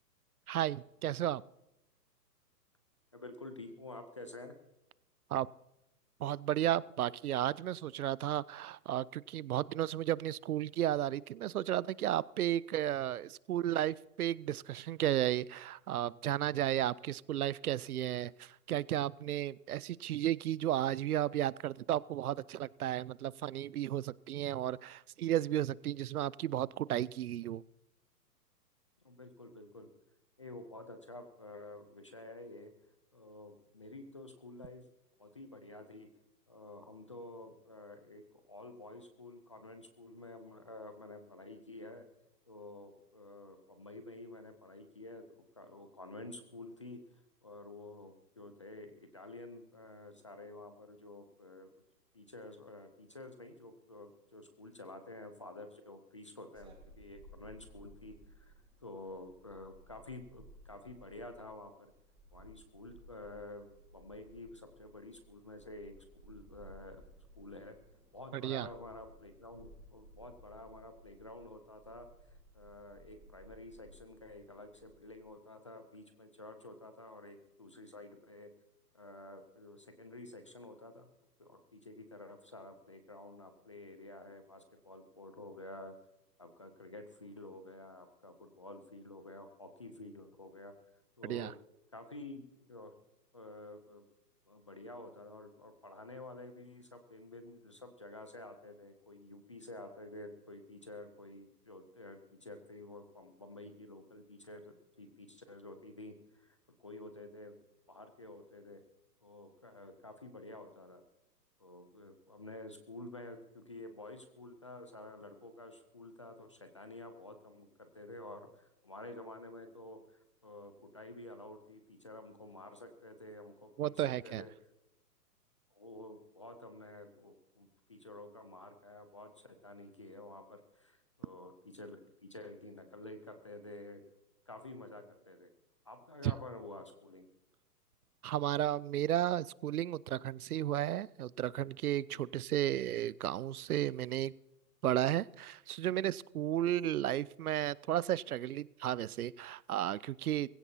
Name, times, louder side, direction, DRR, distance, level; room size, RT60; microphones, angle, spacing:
voice 1, 0.5-1.4 5.3-5.5 6.2-27.6 68.3-68.7 91.2-91.5 123.8-124.4 136.2-136.3 138.2-144.3 144.8-150.5, right 12 dB, 65° right, 22 dB, 0.5 m, -33 dB
voice 2, 3.1-4.5 29.0-29.9 30.4-32.7 33.1-34.8 35.2-36.1 36.5-42.1 42.5-45.2 45.6-47.0 47.4-51.7 52.1-58.5 58.8-61.9 62.3-63.7 63.9-65.9 66.2-67.0 67.4-67.8 68.1-72.1 72.5-78.5 78.9-81.1 81.4-85.9 86.4-90.7 91.2-91.5 91.9-92.9 93.3-94.0 94.5-107.5 107.9-108.8 109.2-111.0 111.6-124.5 125.7-134.0 134.5-135.5 135.9-137.3 142.1-142.2, left 2 dB, 20° left, 8 dB, 0.4 m, -50 dB
sound 1, 56.5-75.2, right 1 dB, 10° right, 1.7 m, -59 dB
20.5 x 16.5 x 2.7 m, 0.90 s
hypercardioid pair, 150°, 49 cm